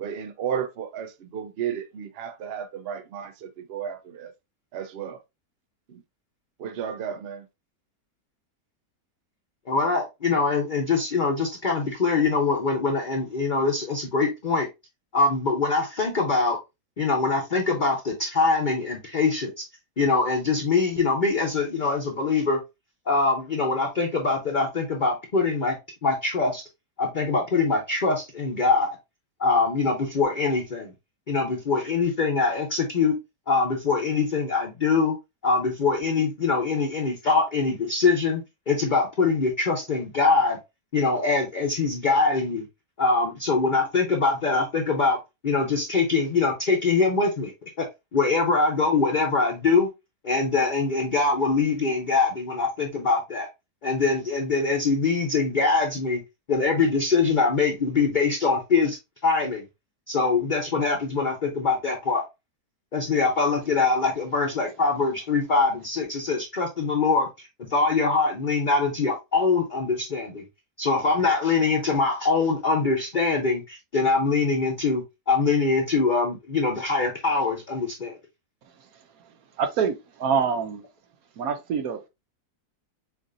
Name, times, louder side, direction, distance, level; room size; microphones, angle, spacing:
voice 1, 0.0-4.3 4.7-5.2 6.6-7.4, right 8 dB, 85° right, 0.5 m, -33 dB
voice 2, 9.7-14.7 15.1-16.6 17.0-19.6 20.0-22.6 23.1-25.8 26.0-26.6 27.0-29.0 29.4-30.9 31.3-33.1 33.5-35.1 35.4-40.6 40.9-42.6 43.0-45.2 45.4-47.5 47.8-47.9 48.1-49.9 50.2-53.5 53.8-56.2 56.5-59.0 59.2-59.6 60.1-62.2 62.9-70.4 70.8-78.2, left 4 dB, 40° left, 0.8 m, -23 dB
voice 3, 79.6-80.8 81.4-82.1, right 6 dB, 70° right, 1.1 m, -26 dB
7.0 x 2.6 x 2.5 m
omnidirectional pair, 1.7 m